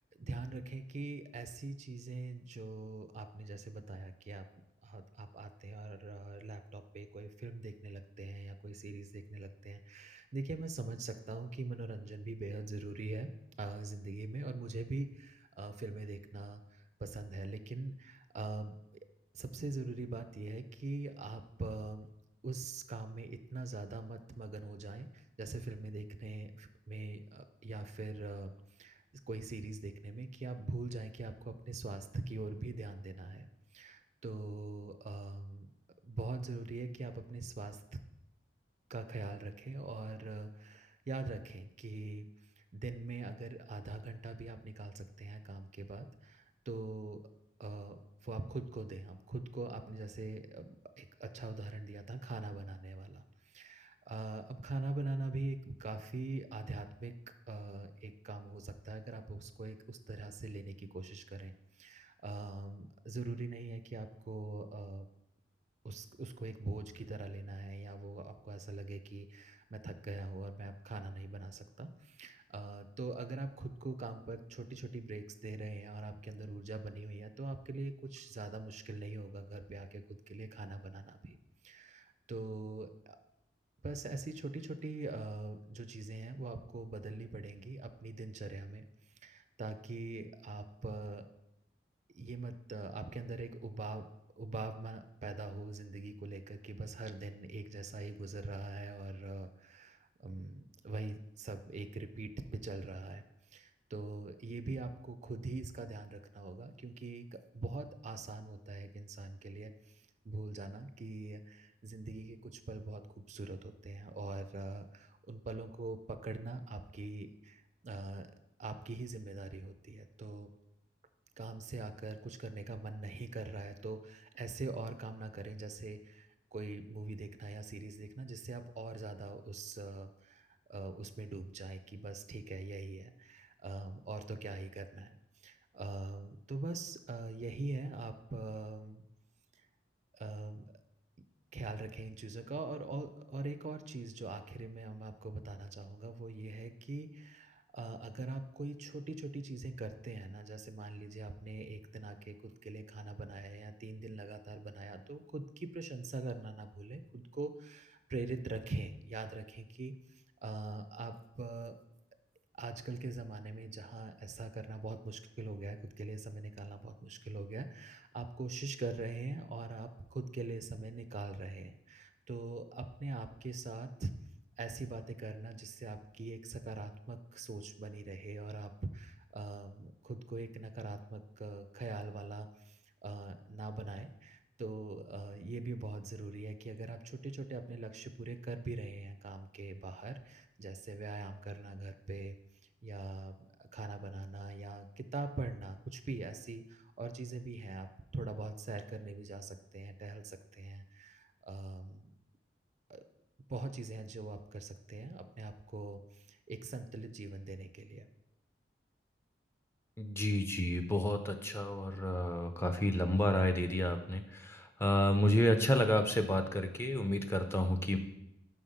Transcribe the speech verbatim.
ध्यान रखें कि ऐसी चीज़ें जो आपने जैसे बताया कि आप आप आप आते हैं और लैपटॉप पे कोई फ़िल्म देखने लगते हैं या कोई सीरीज़ देखने लगते हैं। देखिए, मैं समझ सकता हूँ कि मनोरंजन भी बेहद ज़रूरी है अ, ज़िंदगी में और मुझे भी अ, फ़िल्में देखना पसंद है। लेकिन अ, सबसे ज़रूरी बात ये है कि आप अ, उस काम में इतना ज़्यादा मत मगन हो जाएँ, जैसे फ़िल्में देखने में अ, या फिर अ, कोई सीरीज़ देखने में कि आप भूल जाएँ कि आपको अपने स्वास्थ्य की ओर भी ध्यान देना है। तो अम, बहुत ज़रूरी है कि आप अपने स्वास्थ्य का ख़्याल रखें और याद रखें कि दिन में अगर आधा घंटा भी आप निकाल सकते हैं काम के बाद, तो अ, वो आप खुद को दें। आप खुद को आपने जैसे अ, एक अच्छा उदाहरण दिया था खाना बनाने वाला। अ, अब खाना बनाना भी एक काफ़ी आध्यात्मिक अ, एक काम हो सकता है अगर आप उसको एक उस तरह से लेने की कोशिश करें। अ, ज़रूरी नहीं है कि आपको अ, उस उसको एक बोझ की तरह लेना है या वो आपको ऐसा लगे कि मैं थक गया हूँ और मैं अब खाना नहीं बना सकता। अ, तो अगर आप खुद को काम पर छोटी-छोटी ब्रेक्स दे रहे हैं और आपके अंदर ऊर्जा बनी हुई है, तो आपके लिए कुछ ज़्यादा मुश्किल नहीं होगा घर पे आके खुद के लिए खाना बनाना भी। तो अ, बस ऐसी छोटी-छोटी अ, जो चीज़ें हैं वो आपको बदलनी पड़ेंगी अपनी दिनचर्या में, ताकि आप अ, ये मत आपके अंदर एक उबाऊ उबाऊ ना पैदा हो ज़िंदगी को लेकर कि बस हर दिन एक जैसा ही गुज़र रहा है और अम, वही सब एक रिपीट पे चल रहा है। तो ये भी आपको खुद ही इसका ध्यान रखना होगा क्योंकि एक बहुत आसान होता है एक इंसान के लिए भूल जाना कि ज़िंदगी के कुछ पल बहुत खूबसूरत होते हैं और अ, उन पलों को पकड़ना आपकी अ, आपकी ही ज़िम्मेदारी होती है। तो काम से आकर कुछ करने का मन नहीं कर रहा है, तो ऐसे और काम ना करें जैसे कोई मूवी देखना या सीरीज़ देखना जिससे आप और ज़्यादा उस अ, अ, उसमें डूब जाएँ कि बस ठीक है यही है अ, और तो क्या ही करना है। अ, तो बस अ, यही है आप अ, ख़्याल रखें इन चीज़ों का और औ और एक और चीज़ जो आखिरी में मैं आपको बताना चाहूँगा वो ये है कि अ, अगर आप कोई छोटी-छोटी चीज़ें करते हैं ना, जैसे मान लीजिए आपने एक दिन आके खुद के लिए खाना बनाया या तीन दिन लगातार बनाया, तो खुद की प्रशंसा करना ना भूलें, खुद को प्रेरित रखें। याद रखें कि अ, आप अ, आजकल के ज़माने में जहाँ ऐसा करना बहुत मुश्किल हो गया है, खुद के लिए समय निकालना बहुत मुश्किल हो गया है, आप कोशिश कर रहे हैं और आप खुद के लिए समय निकाल रहे हैं। तो अपने आप के साथ ऐसी बातें करना जिससे आपकी एक सकारात्मक सोच बनी रहे और आप अ, खुद को एक नकारात्मक ख़्याल वाला अ, ना बनाएँ। तो अ, ये भी बहुत ज़रूरी है कि अगर आप छोटे-छोटे अपने लक्ष्य पूरे कर भी रहे हैं काम के बाहर, जैसे व्यायाम करना घर पे या खाना बनाना या किताब पढ़ना, कुछ भी ऐसी और चीज़ें भी हैं। आप थोड़ा बहुत सैर करने भी जा सकते हैं, टहल सकते हैं। अ अ, बहुत चीज़ें हैं जो आप कर सकते हैं अपने आप को एक संतुलित जीवन देने के लिए। जी, जी, बहुत अच्छा और काफ़ी लंबा राय दे दिया आपने। अ, मुझे अच्छा लगा आपसे बात करके, उम्मीद करता हूँ कि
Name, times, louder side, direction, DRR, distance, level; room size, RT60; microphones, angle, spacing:
voice 1, 0.2-4.4 4.8-13.3 13.6-19.0 19.3-22.1 22.4-35.7 36.0-38.0 38.9-47.2 47.6-57.1 57.5-65.1 65.8-81.4 81.6-83.2 83.8-88.8 89.2-91.3 92.1-94.1 94.4-103.2 103.5-118.3 118.6-120.5 121.4-135.2 135.4-139.0 140.1-140.6 141.5-161.8 162.5-174.1 174.6-192.3 192.8-202.1 202.9-203.0 203.5-208.1, right 3 dB, 40° right, 10 dB, 0.4 m, -43 dB
voice 2, 210.0-218.0, left 1 dB, 15° left, 7 dB, 0.5 m, -30 dB
5.9 x 5.6 x 5.0 m, 0.84 s
head